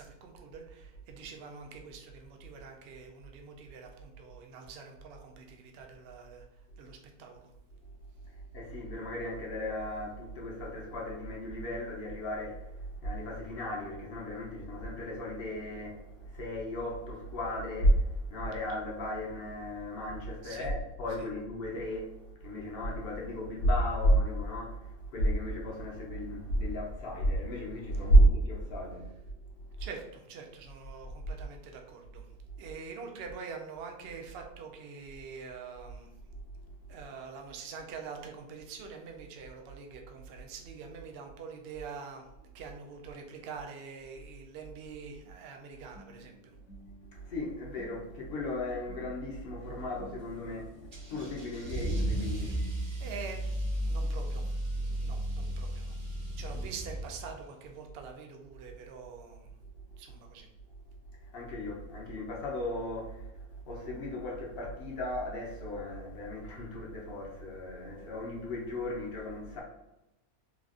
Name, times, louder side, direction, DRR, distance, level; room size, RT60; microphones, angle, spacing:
voice 1, 0.0-6.5 6.8-7.5 20.4-20.7 21.2-21.3 29.8-32.3 32.6-36.1 36.9-46.5 52.4-52.6 53.0-56.0 56.4-59.5 60.0-60.5, right 5 dB, 75° right, 2 dB, 0.5 m, -45 dB
voice 2, 8.3-29.1 47.1-52.6 56.6-56.7 61.2-69.6, equal, 50° left, -3 dB, 0.7 m, -32 dB
sound 1, 45.0-45.1 45.9-52.2, left 1 dB, 85° left, 1.1 m, -55 dB
Car / Engine starting / Accelerating revving vroom, 50.9-57.4, right 1 dB, 45° right, 0.8 m, -34 dB
3.3 x 2.4 x 2.4 m, 0.92 s
omnidirectional pair, 1.5 m